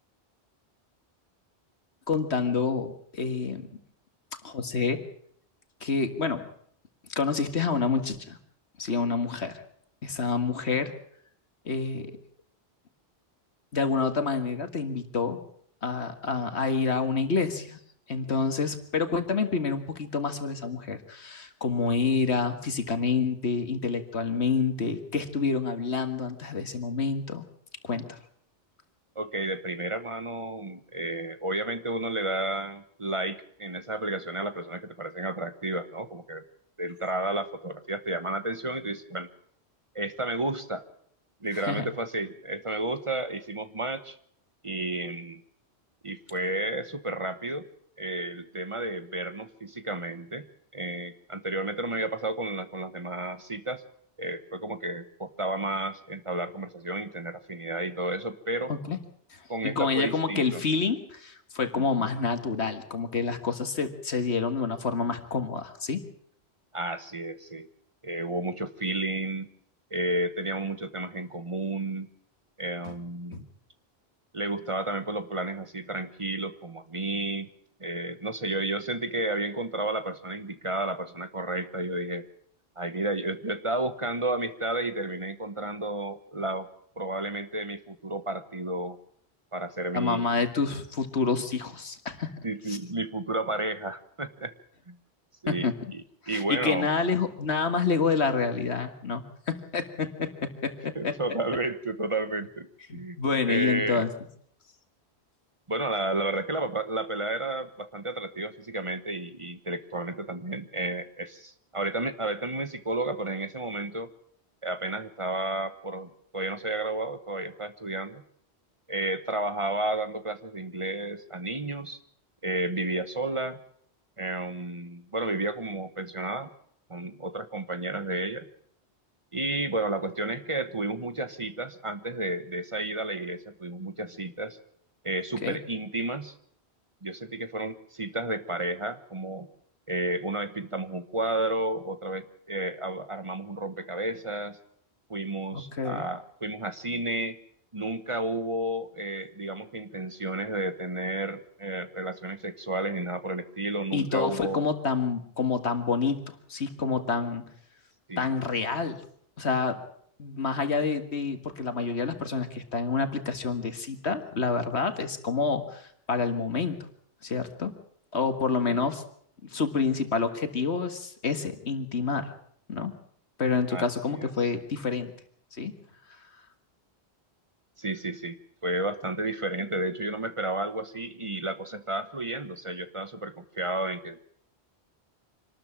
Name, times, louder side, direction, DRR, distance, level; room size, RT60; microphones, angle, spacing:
voice 1, 2.1-3.7 4.4-5.0 5.8-6.4 7.1-8.4 8.8-9.6 10.0-10.9 11.7-12.1 13.7-15.4 15.8-17.8 18.1-27.5 27.8-28.2 41.6-41.9 58.7-59.0 59.3-66.0 72.9-73.0 73.3-73.4 89.9-92.3 92.7-92.8 95.5-95.9 96.2-101.2 102.9-104.1 135.4-135.6 145.5-146.1 153.9-157.4 158.2-159.0 159.4-159.8 160.2-166.8 167.2-167.7 168.1-169.0 169.4-172.3 172.7-172.9 173.4-175.1 175.6-175.7, left 4 dB, 85° left, 9 dB, 2.0 m, -28 dB
voice 2, 29.1-36.4 36.8-39.3 39.9-40.8 41.4-44.2 44.6-45.4 46.0-47.7 48.0-50.5 50.7-53.8 54.2-58.7 59.5-60.6 61.8-62.1 66.7-67.7 68.0-69.5 69.9-72.1 72.6-73.5 74.3-77.5 77.8-82.3 82.8-86.7 87.0-89.0 89.5-90.3 92.4-94.5 94.9-95.0 95.4-96.9 100.9-103.2 103.5-104.1 105.7-114.1 114.6-118.2 118.9-122.0 122.4-123.6 124.2-126.5 126.9-128.5 129.3-134.6 135.0-136.3 137.0-139.5 139.9-144.6 145.1-147.4 147.7-154.6 158.1-158.3 168.6-168.8 173.7-174.3 177.8-178.4 178.6-184.2, right 2 dB, 30° right, 11 dB, 1.1 m, -32 dB
25.5 x 13.0 x 8.7 m, 0.65 s
omnidirectional pair, 1.1 m